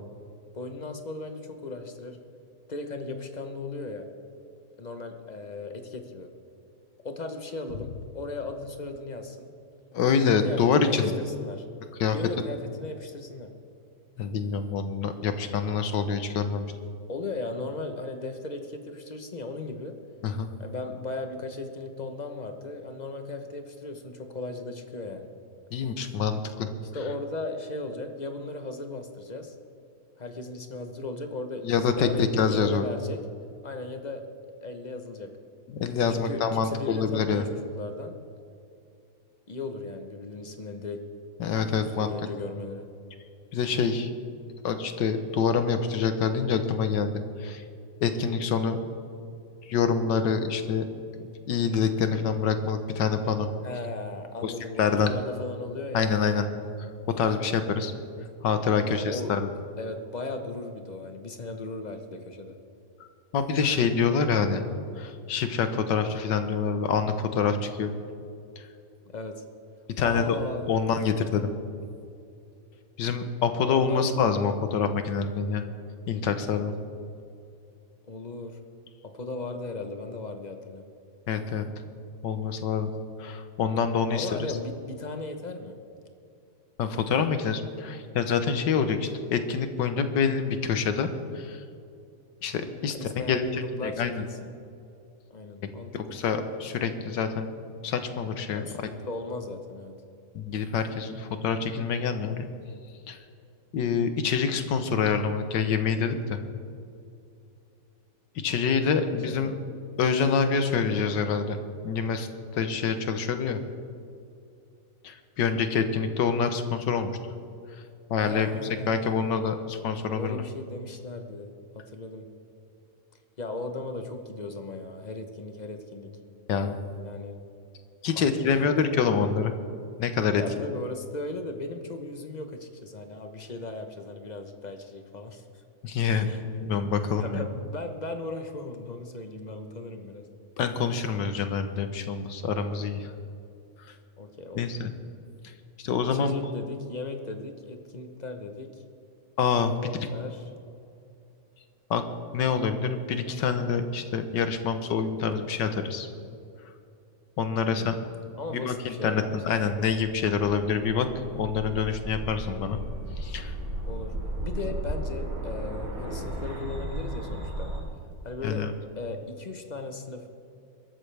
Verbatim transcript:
Boynunu asmalı bence çok uğraştırır. Direkt hani yapışkanlı oluyor ya. Normal e, etiket gibi. O tarz bir şey alalım. Oraya adını soyadını yazsın. Öyle duvar Kıyafetine için yapıştırsınlar. Yok yok, kıyafetin kıyafetine yapıştırsınlar. bilmiyorum onun yapışkanlığı nasıl oluyor hiç görmemiştim. Oluyor ya, normal hani deftere etiket yapıştırırsın ya, onun gibi. Hı hı. Yani ben bayağı birkaç etkinlikte ondan vardı. Hani normal kıyafete yapıştırıyorsun, çok kolayca da çıkıyor yani. İyiymiş, mantıklı. İşte orada şey olacak, ya bunları hazır bastıracağız. Herkesin ismi hazır olacak. Orada Ya da tek tek kıyafetini yazacağız o. verecek. Aynen, ya da elle yazılacak. Elle yazmak daha Çünkü kimse mantıklı birbirine olabilir tanımıyor ya. çocuklardan. İyi olur yani birbirinin isimlerini direkt Evet evet, yüz yüze mantıklı. görünce görmeleri. Bir de şey, işte duvara mı yapıştıracaklar deyince aklıma geldi. Etkinlik sonu yorumları, işte iyi dileklerini falan bırakmalık bir tane pano. He, anladım. Postitlerden. Okullarda falan oluyor ya. Aynen aynen. O tarz bir şey yaparız. Hatıra O, köşesi o tarzı. evet, bayağı durur bir de o. Hani bir sene durur belki de köşede. Ha bir de şey diyorlar ya hani. Şipşak fotoğrafçı falan diyorlar. Ve anlık fotoğraf çıkıyor. Evet. Bir tane de Aa, ondan getir dedim. Bizim Apo'da olması ondan lazım o fotoğraf makinelerinin ya. Intax'larda. olur. Apo'da vardı herhalde. Ben de var diye hatırlıyorum. Evet evet. Olması lazım. Ondan da onu Ama isteriz. aga, bir, bir tane yeter mi? Ha, fotoğraf makinesi. Ya zaten şey olacak işte. Etkinlik boyunca belli bir köşede işte isteyen İsteyen gelecek gruplar direkt. Aynen. çekilsin. Aynen, mantıklı. Yoksa sürekli zaten saçma olur şey. Ay, Sürekli olmaz zaten, evet. gidip herkes fotoğraf çekilmeye gelmiyor. Ee, içecek sponsoru ayarlamadık ya, yemeği dedik de. İçeceği de bizim Özcan abiye söyleyeceğiz herhalde. Nimes'te şey çalışıyordu ya. Bir önceki etkinlikte onlar sponsor olmuştu. Ayarlayabilirsek Ha, belki bununla da sponsor öyle bir olurlar. şey demişlerdi. Hatırladım. Ya o adama da çok gidiyoruz ama ya. Her etkinlik her etkinlik. Ya Yani hiç aşırı. etkilemiyordur ki oğlum onları. Ne kadar Ya etkili. tabii orası da öyle de benim çok yüzüm yok açıkçası. Hani abi bir şey daha yapacağız, hani birazcık daha içecek falan. Niye? Bilmiyorum, bakalım Ya ya. ben, ben, ben uğraşmam onunla, onu söyleyeyim, ben utanırım biraz. Ben konuşurum Özcan abiyle, bir şey olmaz. Aramız iyi. Okey, okey. Neyse. İşte o zaman İçecek bu. dedik, yemek dedik, etkinlikler dedik, Aa bir de panolar. ak- ne olabilir? Bir iki tane de işte yarışmamsı oyun tarzı bir şey atarız. Onlara sen Ama bir bak basit şeyler internetten, yapacağız. aynen ne gibi şeyler olabilir bir bak. Onların dönüşünü yaparsın bana. Olur. Bir de bence eee hani sınıfları kullanabiliriz ya sonuçta. Hani böyle Evet. iki üç tane sınıf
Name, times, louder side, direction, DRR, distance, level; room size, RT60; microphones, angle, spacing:
voice 1, 0.5-2.2 2.7-4.1 4.8-6.3 7.0-9.5 10.2-11.7 12.1-13.5 17.1-19.9 20.6-25.3 26.9-29.5 30.2-31.6 31.9-33.2 33.6-34.2 34.6-35.3 36.0-38.1 39.5-41.0 41.7-42.9 53.6-56.1 56.3-56.7 58.7-59.3 59.8-62.6 69.0-69.4 70.0-70.8 73.7-74.1 78.1-78.6 79.0-80.9 84.1-85.8 92.9-94.5 95.3-96.2 98.5-99.9 108.6-108.8 109.0-109.5 118.2-119.3 120.1-122.3 123.4-126.1 127.0-127.4 128.1-128.6 130.3-135.4 136.3-136.4 137.2-140.2 144.2-144.7 146.1-148.8 149.8-150.4 157.6-158.0 158.4-159.7 163.9-167.7 168.2-168.7 169.0-170.3, left 3 dB, 30° left, 6 dB, 0.9 m, -37 dB
voice 2, 9.9-11.1 12.0-12.2 14.2-16.6 20.2-20.5 25.7-26.7 31.6-32.8 35.7-37.4 41.4-42.1 43.5-44.1 44.6-47.6 48.0-48.8 49.6-50.8 51.5-53.5 54.4-54.5 54.8-55.1 55.9-56.5 57.2-57.9 58.4-59.5 63.0-63.1 63.3-64.6 64.9-67.9 68.6-68.7 70.0-70.4 70.7-71.5 73.0-75.6 76.1-76.7 81.3-81.7 82.2-82.9 83.2-84.6 86.8-91.1 91.3-91.6 92.4-94.2 95.9-97.5 97.8-98.7 100.3-102.5 103.1-103.2 103.7-106.4 108.3-109.5 110.0-111.6 111.8-113.6 115.0-117.2 117.7-117.8 118.1-118.5 118.9-120.4 126.5-126.8 128.0-129.5 130.0-130.7 135.8-137.4 140.6-143.1 143.8-143.9 144.5-144.9 145.4-145.5 145.8-146.3 149.4-150.1 151.9-152.0 152.3-156.1 157.4-158.0 158.5-161.1 161.3-162.8 163.2-163.5 168.4-168.7, left 6 dB, 80° left, 8 dB, 1.7 m, -26 dB
sound 1, 160.0-167.8, right 1 dB, 70° right, 3.7 m, -35 dB
22.5 x 12.5 x 3.4 m, 2.6 s
omnidirectional pair, 1.9 m